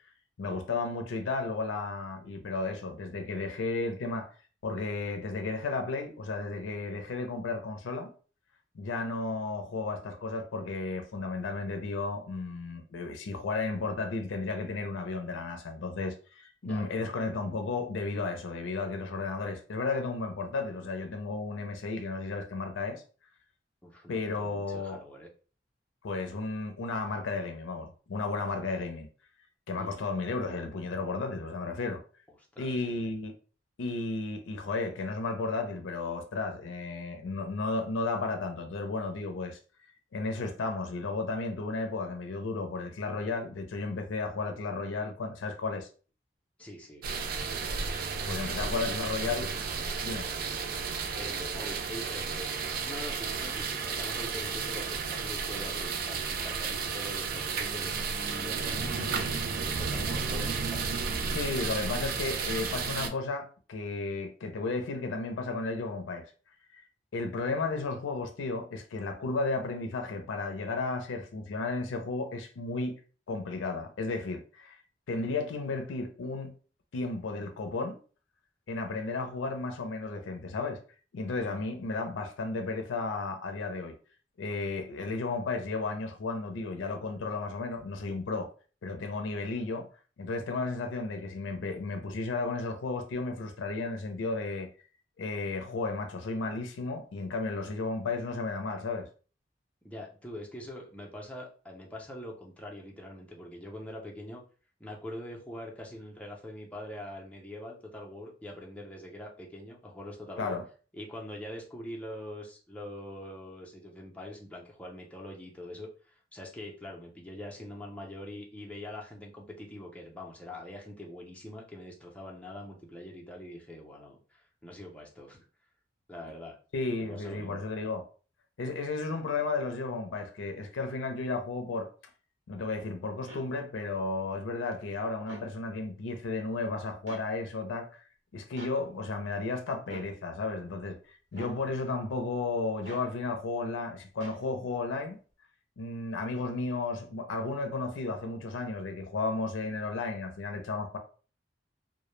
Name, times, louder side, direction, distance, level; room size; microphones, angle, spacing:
voice 1, 0.4-4.3 4.6-8.1 8.7-23.0 24.1-25.0 26.0-29.1 29.7-32.0 32.6-33.3 33.8-39.6 40.1-45.9 48.3-49.5 50.0-50.3 59.0-59.2 61.3-66.3 66.7-66.8 67.1-73.0 73.3-74.8 75.1-76.5 76.9-78.0 78.7-80.8 81.1-84.0 84.4-88.5 88.8-89.9 90.2-94.7 95.2-99.1 110.4-110.6 126.7-128.0 128.6-131.9 132.5-138.1 138.3-145.2 145.8-151.0, left 3 dB, 90° left, 0.4 m, -33 dB
voice 2, 16.6-17.1 23.8-25.3 29.8-30.0 32.5-33.1 46.6-47.5 48.5-49.1 51.1-52.5 52.8-60.8 81.4-81.7 99.8-104.4 104.8-110.6 110.9-115.9 116.3-125.4 126.1-126.6 127.0-127.7, left 1 dB, 5° left, 0.5 m, -44 dB
chaudiere-defaut, 47.0-63.1, right 5 dB, 50° right, 0.3 m, -33 dB
sound 1, 133.3-133.5 135.2-135.5 137.1-137.3 138.6-138.8 139.9-140.1 141.3-141.6 142.8-143.1 144.2-144.4, right 1 dB, 80° right, 1.0 m, -44 dB
2.1 x 2.0 x 3.0 m
head